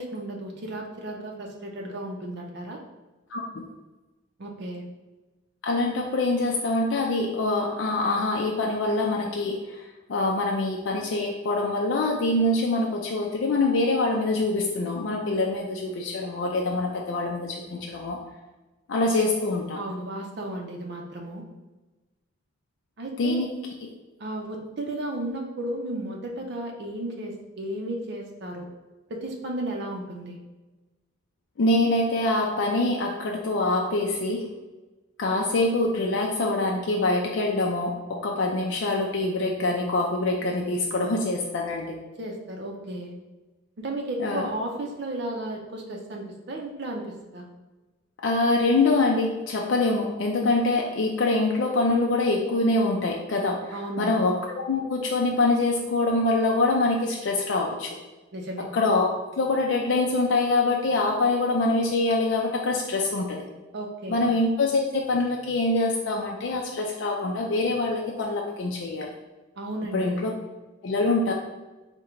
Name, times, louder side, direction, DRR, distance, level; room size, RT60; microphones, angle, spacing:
voice 1, 0.0-2.8 4.4-4.8 19.8-21.4 23.0-23.4 24.2-28.7 29.1-30.4 42.2-43.1 43.8-47.5 53.7-54.2 58.3-58.7 63.7-64.2 69.6-70.3, right 1 dB, 60° right, 1 dB, 0.6 m, -34 dB
voice 2, 3.3-3.7 5.6-18.2 18.9-19.8 23.2-23.5 23.8-23.9 31.6-34.5 35.2-42.0 44.2-44.5 48.2-58.0 58.6-59.1 59.4-63.4 64.1-69.1 69.9-70.3 70.8-71.3, left 2 dB, 70° left, 0 dB, 0.4 m, -25 dB
3.6 x 2.1 x 4.4 m, 1.1 s
head